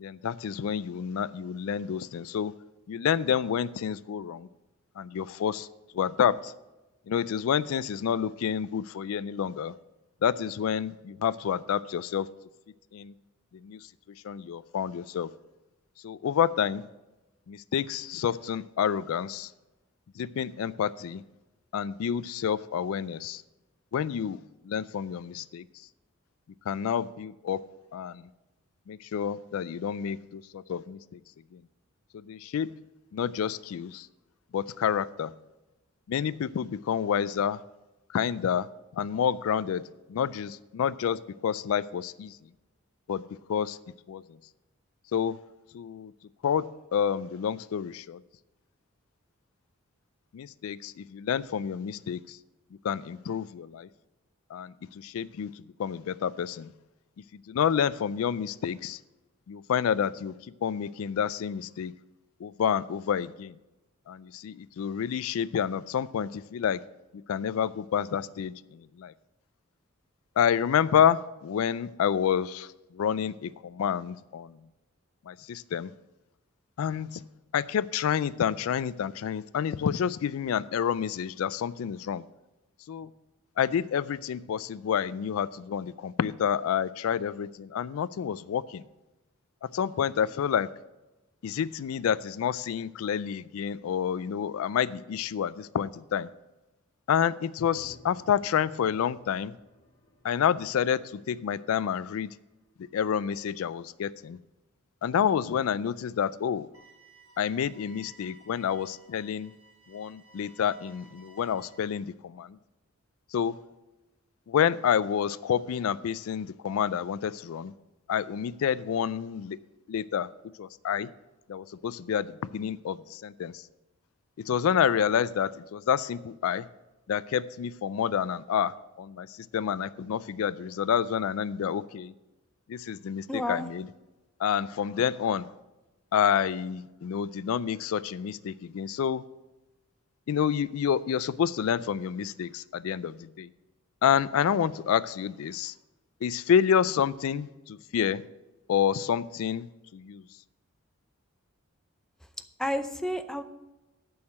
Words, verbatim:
then that is when you will not you will learn those things. So you learn them when things go wrong and you're forced to adapt. You know, it is when things is not looking good for you any longer, that is when you have to adapt yourself to fit in the new situation you have found yourself. So over time, mistakes soften arrogance, deepen empathy, and build self-awareness. When you learn from your mistakes, you can now build up and make sure that you don't make those sorts of mistakes again. So they shape not just skills, but character. Many people become wiser, kinder, and more grounded, not just, not just because life was easy, but because it wasn't. So to, to cut um, the long story short, mistakes, if you learn from your mistakes, you can improve your life and it will shape you to become a better person. If you do not learn from your mistakes, you'll find out that you'll keep on making that same mistake over and over again. And you see, it will really shape you, and at some point you feel like you can never go past that stage in life. I remember when I was running a command on my system, and I kept trying it and trying it and trying it, and it was just giving me an error message that something is wrong. So I did everything possible I knew how to do on the computer. I tried everything, and nothing was working. At some point, I felt like, is it me that is not seeing clearly again, or you know, am I the issue at this point in time? And it was after trying for a long time, I now decided to take my time and read the error message I was getting. And that was when I noticed that, oh, I made a mistake when I was spelling one letter in, you know, when I was spelling the command. So when I was copying and pasting the command I wanted to run, I omitted one letter, which was I, that was supposed to be at the beginning of the sentence. It was when I realized that it was that simple I that kept me for more than an hour on my system, and I could not figure out the result. That was when I knew that, okay, this is the mistake wow. I made. And from then on, I, you know, did not make such a mistake again. So, you know, you, you're, you're supposed to learn from your mistakes at the end of the day. And I now want to ask you this. Is failure something to fear or something to use? I say, I,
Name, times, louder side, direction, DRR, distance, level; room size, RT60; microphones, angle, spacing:
voice 1, 0.0-2.5 2.9-4.5 5.0-5.7 5.9-6.5 7.1-9.7 10.2-12.3 12.9-13.1 13.6-13.8 14.2-15.3 16.0-16.8 17.5-19.5 20.2-21.2 21.7-23.4 23.9-24.4 24.7-25.6 26.7-27.6 27.9-28.3 28.9-31.2 31.5-31.6 32.2-32.7 33.1-34.1 34.5-35.3 36.1-37.6 38.1-38.7 38.9-42.3 43.1-43.2 43.5-43.8 44.1-44.2 45.1-45.4 45.7-46.1 46.4-48.2 50.3-52.4 52.8-53.9 54.5-55.5 55.8-56.7 57.3-59.0 59.5-60.3 60.6-61.9 62.4-63.5 64.1-66.8 67.3-69.1 70.4-72.7 72.9-74.5 75.3-75.9 76.8-77.2 77.5-82.2 82.9-83.1 83.6-88.8 89.7-90.7 91.4-96.3 97.1-99.5 100.2-102.3 102.9-104.4 105.0-106.7 107.4-109.5 109.9-112.6 113.3-113.6 114.5-117.7 118.1-119.6 119.9-120.3 120.6-121.1 121.5-123.5 124.5-126.7 127.1-132.1 132.7-133.9 134.4-135.5 136.1-139.2 140.3-143.5 144.0-145.7 146.2-148.2 148.7-149.7 149.9-150.2, left 8 dB, 70° left, 18 dB, 0.3 m, -28 dB
sound 1, 97.8-102.4, left 1 dB, 40° left, 2.2 m, -57 dB
sound 2, 106.7-111.8, right 3 dB, 85° right, 2.2 m, -58 dB
voice 2, 133.3-133.7 152.6-153.4, equal, 5° left, 8 dB, 0.5 m, -30 dB
8.7 x 6.4 x 7.4 m, 1.0 s
head